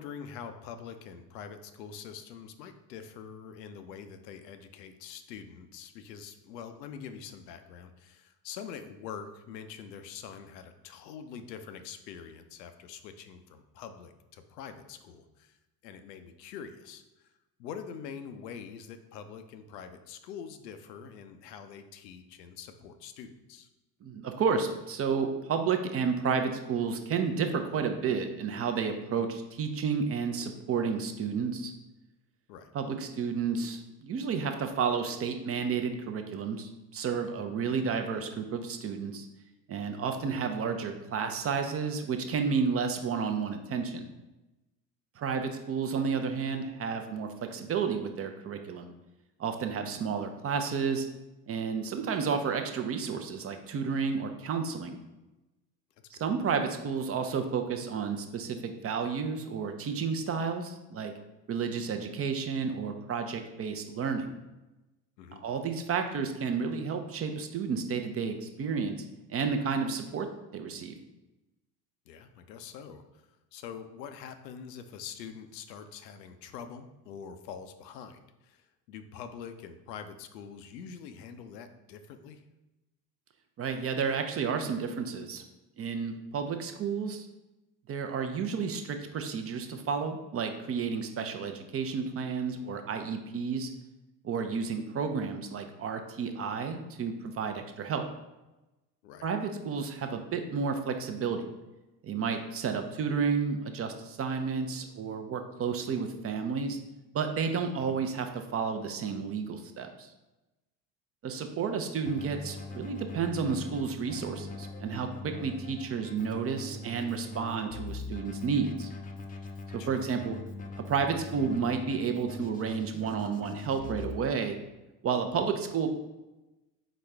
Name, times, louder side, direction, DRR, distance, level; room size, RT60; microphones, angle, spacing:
voice 1, 0.0-15.6 15.8-17.3 17.6-23.7 32.5-32.7 56.1-56.3 65.2-65.4 72.1-82.4 99.0-99.3 107.8-108.0 119.8-120.1, left 7 dB, 75° left, 9 dB, 0.6 m, -45 dB
voice 2, 24.0-31.7 32.7-39.3 39.7-44.1 45.2-48.9 49.4-51.1 51.5-55.0 56.1-61.1 61.5-64.3 65.4-69.0 69.3-70.3 70.5-70.9 83.6-85.4 85.8-87.3 87.9-93.7 94.2-98.0 99.2-101.4 102.0-106.8 107.1-110.1 111.2-118.9 119.7-120.4 120.9-124.5 125.0-125.9, right 5 dB, 30° right, 6 dB, 0.5 m, -31 dB
Keyboard (musical), 112.0-124.1, left 2 dB, 15° left, 0.5 m, -42 dB
4.1 x 3.7 x 3.3 m, 1.0 s
hypercardioid pair, 65°, 50 cm